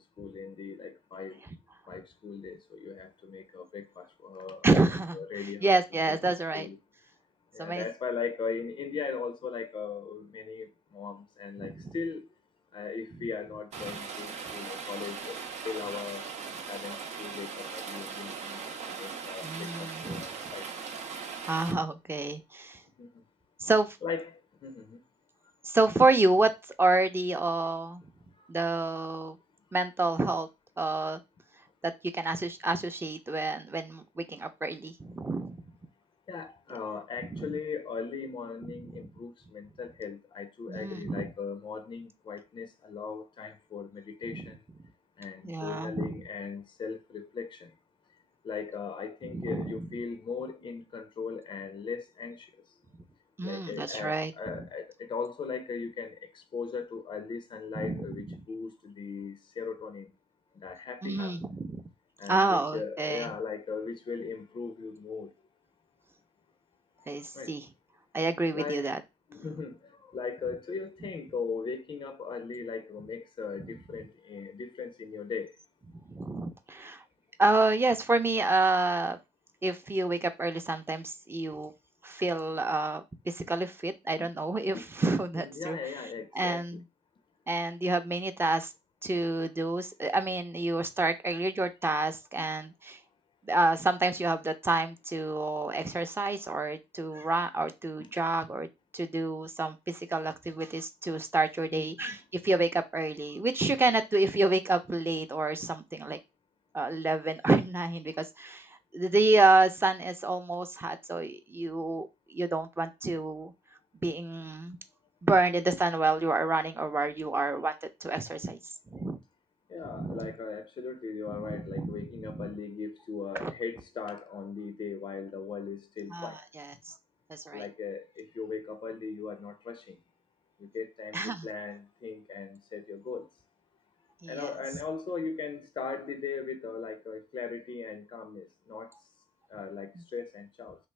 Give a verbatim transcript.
school in the like five five school days, so you have to make a breakfast for her and uh, ready her Yes, to go yes, to that's right. school. So Yeah, my that's why like uh, in India and also like uh, many moms and like still uh, if we are not going to school or college, uh, still our parents do wake up early in the morning and make uh, breakfast for us, right? ah, okay. Mhm. So Like, mhm. so for you, what are the uh the mental health uh that you can associ- associate when when waking up early? Yeah, uh, actually, early morning improves mental health. I too agree. Like Mm, uh, morning quietness allow time for meditation and yeah. journaling and self-reflection. Like uh, I think uh, you feel more in control and less anxious. Like Mm, uh, that's uh, right. uh, it also like uh, you can exposure to early sunlight, uh, which boost the serotonin, the happy hormone, Mm. and which Oh, uh, okay. yeah like uh, which will improve your mood, I right? see. I agree with you Like, that. like, uh, do you think uh, waking up early like uh, makes a different uh, difference in your day? Uh, yes, for me, uh, if you wake up early, sometimes you feel uh physically fit. I don't know if Mhm. that's Yeah, true, yeah, yeah, exactly. and and you have many tasks to do. S- I mean, you start earlier your task, and uh, sometimes you have the time to exercise or to run or to jog or to do some physical activities to start your day if you wake up early, which you cannot do if you wake up late or something like uh, eleven or nine, because the uh, sun is almost hot, so you you don't want to being burned in the sun while you are running or while you are wanted to exercise. Yeah, like uh, absolutely, you are right. Like waking up early gives you a head start on the day while the world is still quiet. Ah, yes, that's right. Like uh, if you wake up early, you are not rushing. You get time to plan, think, and set your goals. And al- and Yes. also you can start the day with uh, like uh, clarity and calmness, not uh, like stress and chaos.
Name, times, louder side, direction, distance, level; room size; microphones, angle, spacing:
voice 1, 0.2-1.4 1.9-4.7 5.1-5.8 6.1-6.8 7.5-10.7 10.9-12.3 12.7-18.6 18.9-20.7 23.0-23.1 24.0-25.0 36.3-44.6 45.2-47.7 48.4-52.5 53.4-60.1 60.6-61.4 62.2-65.3 67.3-67.5 68.5-68.9 69.3-69.8 70.1-75.5 84.2-84.3 84.7-84.9 85.3-86.6 98.0-98.1 101.7-102.2 119.7-126.4 127.5-129.9 130.6-133.3 134.3-138.9 139.5-140.8, left 5 dB, 40° left, 0.5 m, -38 dB
voice 2, 4.6-6.7 7.6-7.8 11.6-11.9 19.4-20.2 21.5-22.8 23.6-24.0 25.6-26.5 26.8-28.0 28.5-29.4 29.7-30.5 30.8-31.2 32.1-35.6 37.3-37.6 40.7-41.3 44.4-44.5 45.4-46.1 49.2-49.7 53.4-54.6 57.8-58.4 61.0-61.8 62.3-63.3 67.1-67.6 68.1-69.0 76.1-77.0 77.4-79.2 79.6-81.7 82.0-85.8 86.3-86.8 87.5-88.7 89.0-93.0 93.4-98.7 98.9-106.2 106.7-113.5 114.0-114.8 115.2-117.7 118.0-118.6 118.9-119.2 119.9-120.3 121.4-122.0 122.3-122.5 123.4-123.5 126.1-126.9 127.3-127.6 131.1-131.5 134.2-134.5, right 2 dB, 20° right, 0.6 m, -28 dB
Rain, 13.7-21.7, right 5 dB, 65° right, 0.7 m, -39 dB
3.1 x 2.4 x 3.2 m
cardioid pair, 80°, 12 cm